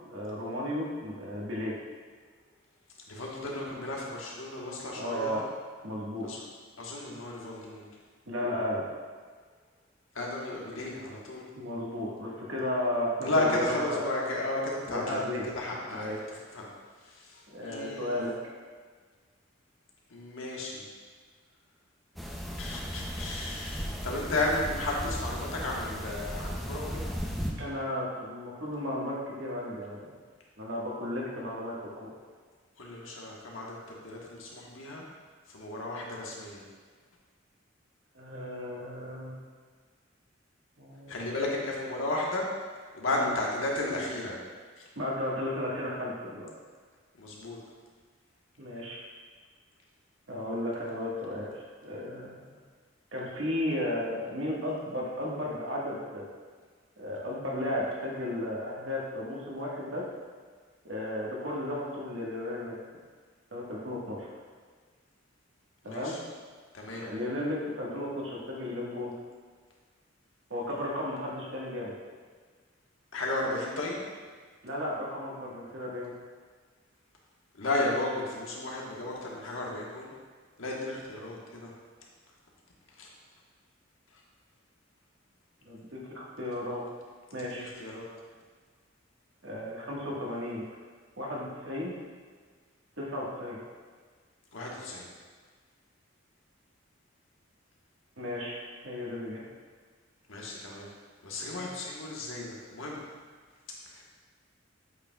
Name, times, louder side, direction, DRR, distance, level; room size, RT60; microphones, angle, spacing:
voice 1, 0.1-1.8 4.9-5.5 5.8-6.4 8.3-8.9 11.5-14.0 14.9-15.4 15.8-16.2 17.5-18.3 27.6-30.2 30.6-32.1 38.1-39.4 40.8-41.1 43.1-43.3 44.9-46.5 48.6-49.0 50.3-51.5 51.8-52.5 53.1-56.2 57.0-60.0 60.8-62.7 63.5-64.3 65.8-66.2 66.9-69.1 70.5-71.9 74.6-76.1 85.6-86.8 87.3-87.7 89.4-90.6 91.2-91.9 93.0-93.6 98.2-98.6 98.8-99.5 101.6-101.7, left 1 dB, 70° right, -4 dB, 1.5 m, -34 dB
voice 2, 3.1-5.4 6.2-6.4 6.8-7.9 10.1-11.4 13.2-16.7 17.0-18.2 20.1-20.8 22.6-27.1 32.8-35.0 35.5-36.6 41.1-42.5 42.9-44.4 47.2-47.6 65.8-66.2 66.7-67.1 73.1-74.0 77.5-80.1 80.6-81.7 83.0-83.1 87.5-88.1 94.5-95.1 100.3-100.9 101.2-103.0 103.9-104.0, left 2 dB, 85° left, -2 dB, 1.3 m, -34 dB
FP Antique Market Ambience, 22.2-27.5, equal, ahead, 0.5 m, -36 dB
8.1 x 5.8 x 2.3 m, 1.5 s
head